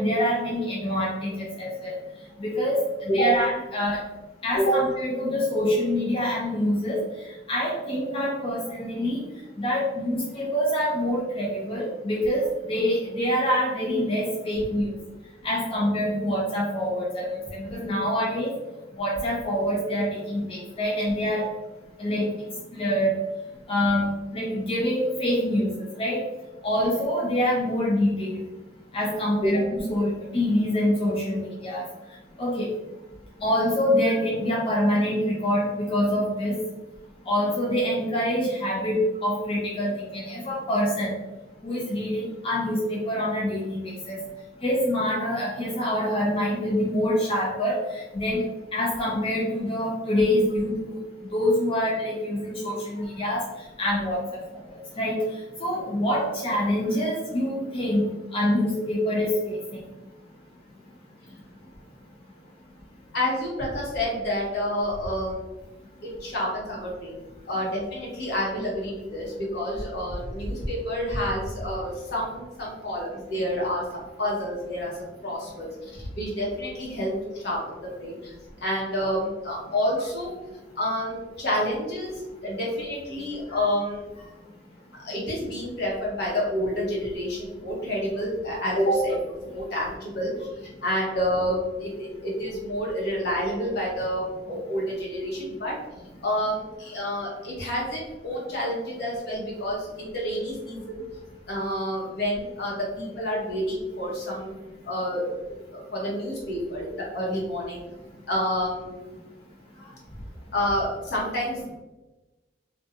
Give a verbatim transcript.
there are many advantages as well, because there are uh, as compared to the social media and newses, I think that personally that newspapers are more credible because they there are very less fake news as compared to WhatsApp forwards, I would say, because nowadays WhatsApp forwards they are taking place, right, and they are like it's uh, um, like giving fake news, right. Also, they are more detailed as compared to so T Vs and social medias. Okay, also there can be a permanent record because of this. Also, they encourage habit of critical thinking. If a person who is reading a newspaper on a daily basis, his mind, uh, his or her mind will be more sharper than as compared to the today's youth, who, those who are like using social medias and WhatsApp numbers, right? So, what challenges you think a newspaper is facing? As you, Pratha, said that uh, um, it sharpens our brain. Uh, definitely, I will agree to this because uh, newspaper has uh, some some columns. There are some puzzles. There are some crosswords, which definitely help to sharpen the brain. And um, uh, also um, challenges definitely. Um, it is being preferred by the older generation, more credible, as you said, it's more tangible, and uh, it, it, it is more reliable by the older generation. But um, uh, it has its own challenges as well because in the rainy season, uh, when uh, the people are waiting for some uh, for the newspaper in the early morning, um, uh, sometimes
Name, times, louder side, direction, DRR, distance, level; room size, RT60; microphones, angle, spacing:
voice 1, 0.0-1.9 2.4-2.8 3.1-4.0 4.4-7.0 7.5-9.2 9.6-14.9 15.4-18.6 19.0-21.5 22.0-23.2 23.7-25.7 26.0-26.2 26.6-28.4 28.9-31.8 32.4-32.7 33.4-36.6 37.3-41.1 41.6-44.2 44.6-48.4 48.7-51.0 51.3-53.4 53.8-54.4 54.7-55.2 55.6-58.0 58.3-59.6 83.5-83.6, equal, 30° left, -4 dB, 0.4 m, -25 dB
voice 2, 63.1-65.4 66.0-67.2 67.4-73.8 74.2-78.3 78.6-80.3 80.8-82.2 82.4-84.1 85.0-89.2 89.5-90.5 90.8-95.7 96.2-101.0 101.5-104.6 104.8-105.2 105.7-107.8 108.3-109.0 110.5-111.7, equal, 65° left, -4 dB, 1.0 m, -28 dB
2.5 x 2.3 x 2.7 m, 1.1 s
head